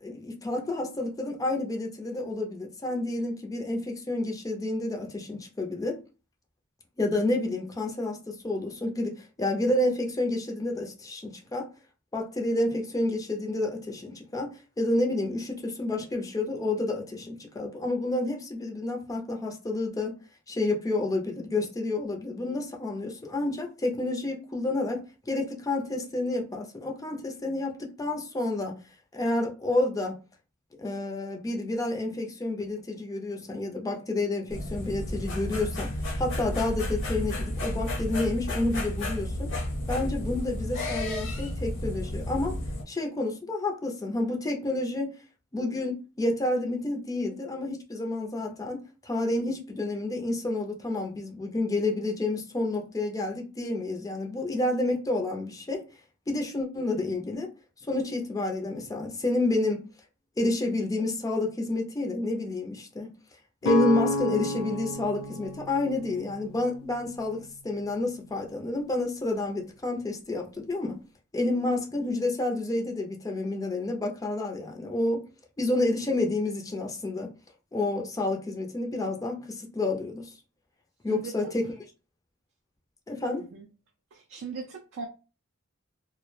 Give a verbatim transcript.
farklı hastalıkların aynı belirtileri olabilir. Sen diyelim ki bir enfeksiyon geçirdiğinde de ateşin çıkabilir. Ya da ne bileyim kanser hastası olursun. Yani viral enfeksiyon geçirdiğinde de ateşin çıkar. Bakteriyel enfeksiyon geçirdiğinde de ateşin çıkar. Ya da ne bileyim üşütürsün, başka bir şey olur, orada da ateşin çıkar. Ama bunların hepsi birbirinden farklı hastalığı da şey yapıyor olabilir, gösteriyor olabilir. Bunu nasıl anlıyorsun? Ancak teknolojiyi kullanarak gerekli kan testlerini yaparsın. O kan testlerini yaptıktan sonra eğer orada e, bir viral enfeksiyon belirtici görüyorsan ya da bakteriyel enfeksiyon belirtici görüyorsan, hatta daha da detayına gidip o bakteri neymiş onu bile buluyorsun. Bence bunu da bize sağlayan şey teknoloji. Ama şey konusunda haklısın. Ha, bu teknoloji bugün yeterli midir? Değildir. Ama hiçbir zaman zaten tarihin hiçbir döneminde insanoğlu tamam biz bugün gelebileceğimiz son noktaya geldik diyemeyiz. Yani bu ilerlemekte olan bir şey. Bir de şununla da ilgili. Sonuç itibariyle mesela senin benim erişebildiğimiz sağlık hizmetiyle ne bileyim işte Elon Musk'ın erişebildiği sağlık hizmeti aynı değil. Yani ben, ben sağlık sisteminden nasıl faydalanırım? Bana sıradan bir kan testi yaptırıyor ama Elon Musk'ın hücresel düzeyde de vitamin mineraline bakarlar yani. O biz ona erişemediğimiz için aslında o sağlık hizmetini biraz daha kısıtlı alıyoruz. Yoksa teknoloji... Efendim? Şimdi tıp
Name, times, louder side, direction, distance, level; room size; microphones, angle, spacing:
voice 1, 0.0-6.0 7.0-11.7 12.1-20.2 20.5-28.8 29.1-30.2 30.8-39.5 39.9-42.6 42.9-45.1 45.5-55.8 56.3-57.5 57.9-59.8 60.4-63.1 63.6-71.0 71.3-75.2 75.6-77.3 77.7-80.3 81.0-81.7 83.1-83.5, left 2 dB, 15° left, 0.4 m, -29 dB
sound 1, 34.5-42.8, left 1 dB, 60° left, 0.8 m, -32 dB
sound 2, 63.6-67.4, left 2 dB, 80° left, 0.4 m, -31 dB
voice 2, 81.1-81.5 83.4-83.7 84.1-85.1, right 4 dB, 60° right, 0.4 m, -39 dB
2.3 x 2.0 x 3.0 m
head